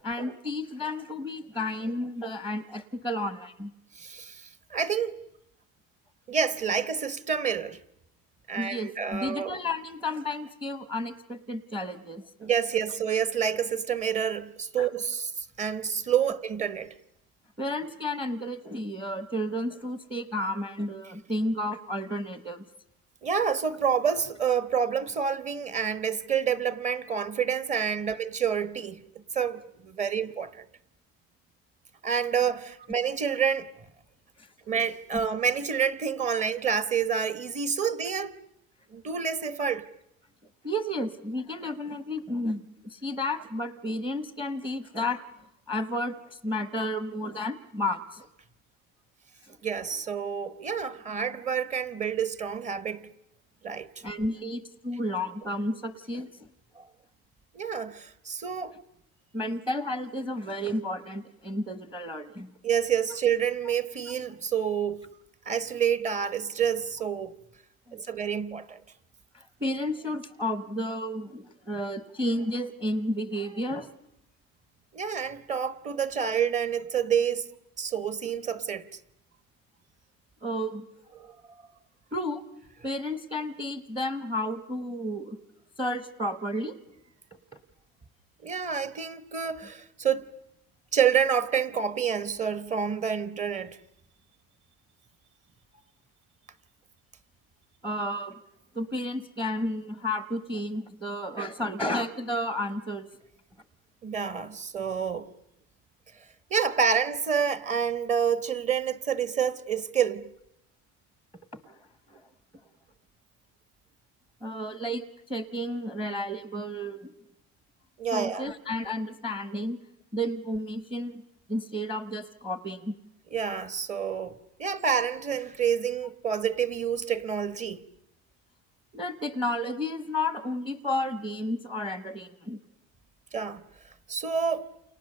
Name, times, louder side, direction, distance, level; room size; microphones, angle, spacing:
voice 1, 0.0-3.7 8.6-12.2 14.8-14.9 17.6-22.6 40.6-45.2 45.7-48.3 49.5-49.6 54.0-56.3 59.3-62.5 67.9-68.1 69.3-73.9 80.4-80.9 82.1-82.4 82.8-85.4 85.8-86.8 97.8-98.4 98.7-103.1 111.6-111.8 112.1-112.2 114.4-115.0 115.3-117.1 118.1-119.8 120.1-121.2 121.5-122.9 128.9-132.6, left 1 dB, 5° right, 0.9 m, -32 dB
voice 2, 3.9-5.2 6.3-7.8 8.5-9.5 12.4-16.9 23.2-30.6 32.0-33.7 34.7-38.4 38.9-39.8 49.6-53.1 53.6-53.9 56.8-56.9 57.5-58.8 62.6-65.1 65.4-67.3 67.9-68.8 74.9-78.9 81.2-81.6 88.4-90.3 90.9-93.8 104.0-105.3 106.5-110.3 118.0-118.5 123.3-127.8 133.3-133.6 134.1-134.7, right 7 dB, 20° right, 1.3 m, -28 dB
29.5 x 29.0 x 6.7 m
cardioid pair, 165°, 32 cm